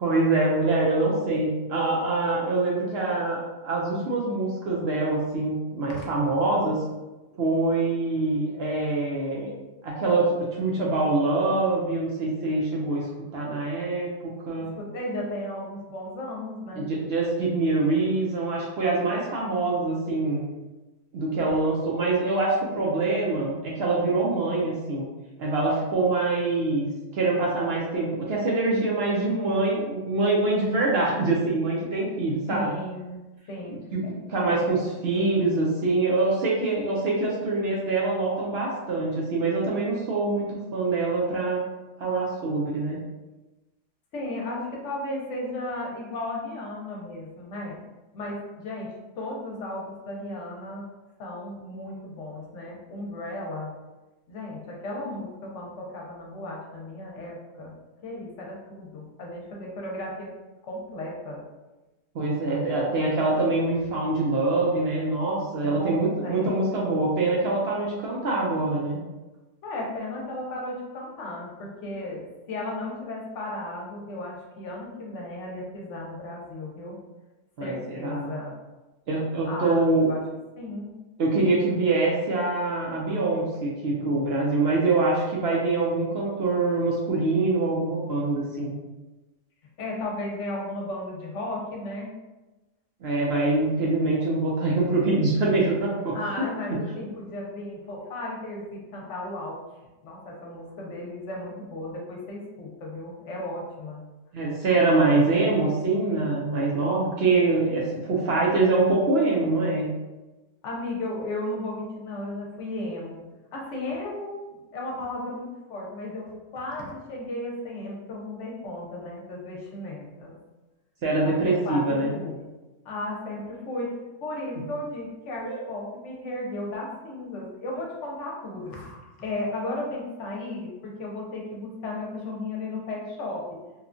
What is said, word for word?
Pois é, mulher, eu não sei. A, a, eu lembro que a, as últimas músicas dela, assim, mais famosas, foi é, aquela Truth About Love, eu não sei se você chegou a escutar na época. Escutei, já tem alguns bons anos, né? J- Just Give Me a Reason, acho que foi as mais famosas, assim, do que ela lançou. Mas eu acho que o problema é que ela virou mãe, assim. Aí ela ficou mais querendo passar mais tempo, que essa energia mais de mãe, mãe, mãe de verdade, assim, mãe que tem filho, sabe? Sim, sim. De ficar mais com os filhos, assim. Eu, eu sei que eu sei que as turnês dela lotam bastante, assim, mas eu também não sou muito fã dela pra falar sobre, né? Sim, acho que talvez seja igual a Rihanna mesmo, né? Mas, gente, todos os álbuns da Rihanna são muito bons, né? Umbrella, gente, aquela música quando tocava na boate na minha época, que isso, era tudo. A gente fazia coreografia completa. Pois é, te- tem aquela também We Found Love, né? Nossa, ela tem muito, muita Nossa, música boa. Pena que ela parou de cantar agora, né? é, pena que ela parou de cantar, porque se ela não tivesse parado, eu acho que ano que vem ela ia pisar no Brasil, viu? Ai, será? Certeza. Eu, eu Ah, amigo, tô. acho que sim. Eu queria que viesse a, a Beyoncé aqui pro Brasil, mas eu acho que vai vir algum cantor masculino, alguma banda, assim. É, talvez venha alguma banda de rock, né? É, vai, infelizmente, eu não vou estar indo pro Rio de Janeiro, não. Ai, mas aqui podia vir Foo Fighters e cantar Luau. Nossa, essa música deles é muito boa. Depois você escuta, viu? É ótima. É, você era mais emo, assim, na, mais nova? Porque esse Foo Fighters é um pouco emo, não é? Amiga, eu, eu não vou mentir, não. Eu já fui emo. Assim, emo é uma palavra muito forte, mas eu quase cheguei a ser emo, porque eu não dei conta, né, das vestimentas. Você era Mas eu depressiva, quase né? fui. Ah, sempre fui. Por isso que eu digo que a arte pop me reergueu das cinzas. Eu vou te contar tudo. É, agora eu tenho que sair, porque eu vou ter que buscar meu cachorrinho ali no pet shop.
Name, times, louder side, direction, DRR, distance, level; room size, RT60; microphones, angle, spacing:
voice 1, 0.0-6.8 7.4-9.5 9.8-13.0 13.3-14.7 16.8-20.4 21.1-25.1 25.4-26.9 27.1-32.7 33.7-41.6 42.0-43.0 62.1-69.0 77.6-78.3 79.1-80.1 81.2-88.7 93.0-96.4 96.7-96.8 104.3-109.9 121.0-122.1 125.4-125.6, right 2 dB, 65° right, -4 dB, 0.7 m, -24 dB
voice 2, 14.6-16.8 32.5-33.2 33.5-33.8 34.0-34.1 44.1-47.8 48.1-50.9 51.2-53.7 54.3-57.7 58.0-60.3 60.6-61.4 65.6-66.5 69.6-76.9 77.6-78.5 79.4-80.2 80.6-80.9 89.8-92.1 96.1-99.6 100.0-104.0 110.6-113.2 113.5-120.3 121.2-122.5 122.8-123.9 124.2-133.4, left 1 dB, 70° left, -2 dB, 0.9 m, -35 dB
3.0 x 2.2 x 2.5 m, 1.1 s
omnidirectional pair, 1.3 m